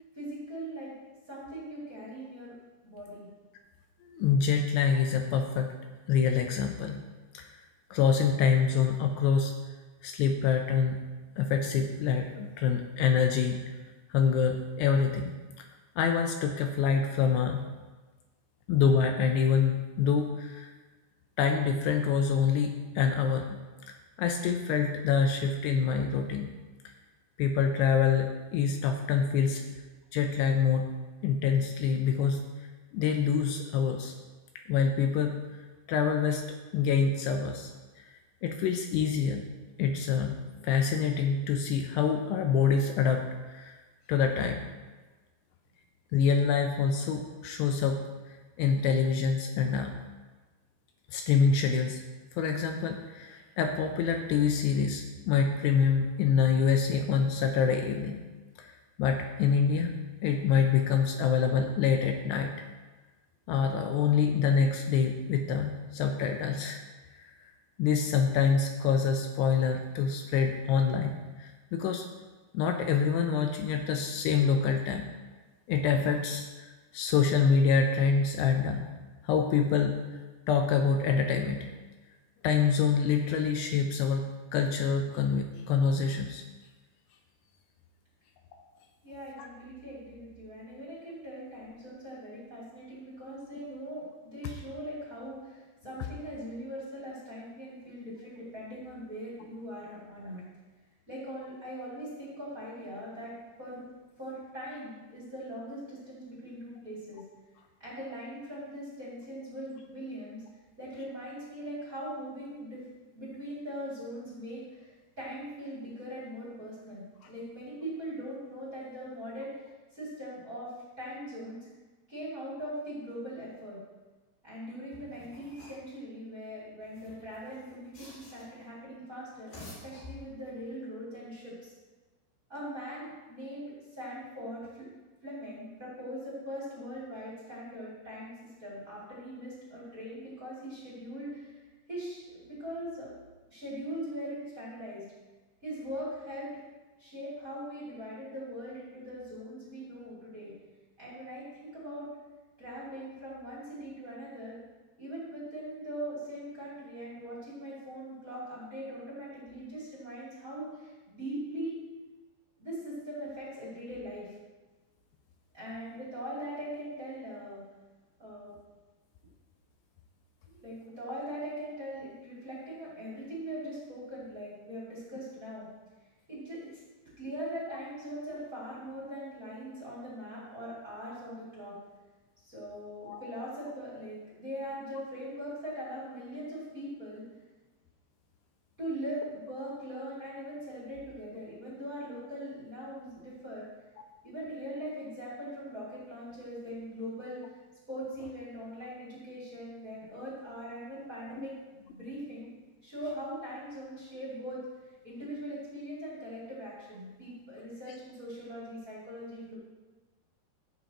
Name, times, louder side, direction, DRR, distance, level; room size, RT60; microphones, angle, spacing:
voice 1, 0.1-0.9 1.3-2.5 2.8-3.3 89.0-100.4 101.1-103.3 103.6-103.9 104.2-107.2 107.8-110.4 110.8-112.8 113.1-120.7 121.0-121.7 122.1-123.8 124.4-131.7 132.5-134.9 135.2-141.6 141.9-143.1 143.5-145.1 145.6-146.6 147.0-150.5 151.0-152.1 152.6-154.6 155.0-161.8 162.6-164.4 165.5-167.6 168.2-168.5 170.5-175.7 176.3-176.8 177.2-181.8 182.4-187.2 188.8-193.7 194.2-197.4 197.9-202.5 202.8-204.6 205.0-209.5, equal, 25° right, -7 dB, 2.3 m, -41 dB
voice 2, 4.1-5.7 6.1-7.0 7.3-7.5 7.9-9.5 10.0-11.0 11.4-13.6 14.1-15.3 15.6-15.7 16.0-17.6 18.7-20.7 21.4-23.6 23.9-26.5 27.4-29.6 30.1-30.8 31.2-32.4 32.9-34.1 34.7-35.3 35.9-37.7 38.0-38.1 38.4-39.4 39.8-40.4 40.6-43.2 43.5-43.8 44.1-44.6 46.1-48.0 48.6-50.0 51.1-52.0 52.4-58.2 58.6-59.9 60.2-62.7 63.5-66.8 67.8-72.0 72.5-75.1 75.7-76.5 76.9-78.9 79.2-80.0 80.5-81.7 82.4-84.2 84.5-86.4 89.4-89.5 183.1-183.2, left 6 dB, 80° left, 4 dB, 2.6 m, -26 dB
sound 1, 124.9-125.9 126.8-128.6 129.3-130.6, left 2 dB, 55° left, 4.8 m, -50 dB
16.5 x 7.3 x 3.0 m, 1.3 s
omnidirectional pair, 5.1 m